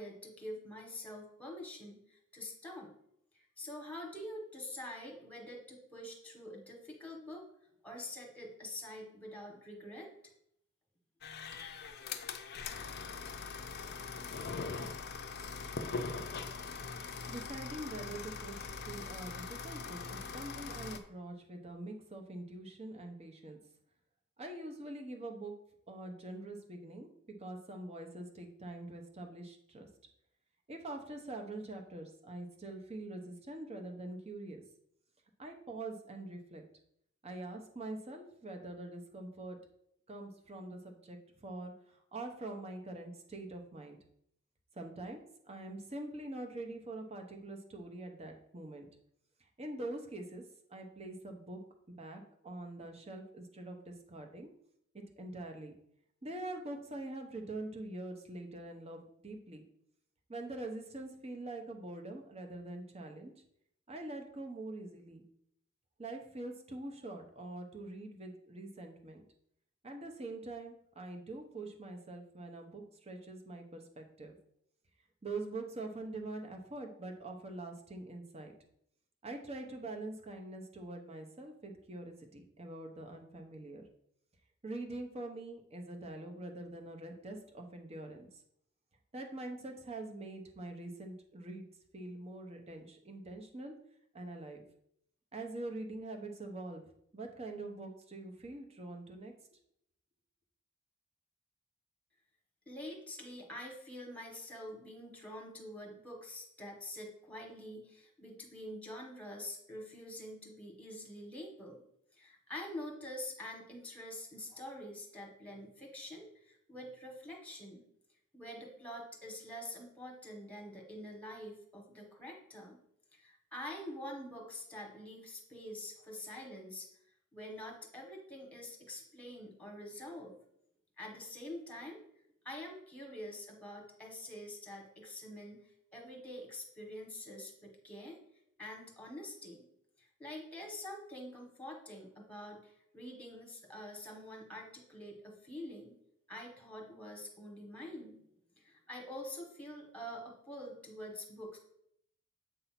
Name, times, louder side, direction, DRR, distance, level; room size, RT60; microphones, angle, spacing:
voice 1, 0.0-2.9 3.3-7.5 7.8-10.1 102.7-111.8 112.1-117.8 118.3-122.8 123.1-126.9 127.3-130.3 131.0-132.0 132.4-135.6 135.9-138.2 138.6-139.7 140.0-146.0 146.3-148.2 148.6-151.6, left 1 dB, 5° left, 0 dB, 1.3 m, -46 dB
sound 1, 11.2-21.0, left 4 dB, 50° left, 0.5 m, -42 dB
voice 2, 17.3-23.6 24.4-25.5 25.9-29.9 30.7-34.6 35.4-36.6 37.2-39.6 40.1-44.0 44.7-45.2 45.4-48.9 49.6-50.4 50.7-51.6 51.9-54.5 55.2-55.7 56.2-59.6 60.3-63.3 63.9-65.2 66.0-69.2 69.8-74.3 75.2-78.5 79.2-83.8 84.6-88.3 89.1-91.6 91.9-93.7 94.1-94.6 95.3-96.8 97.1-99.3, right 2 dB, 30° right, 3 dB, 0.9 m, -44 dB
7.9 x 2.8 x 5.8 m, 0.73 s
head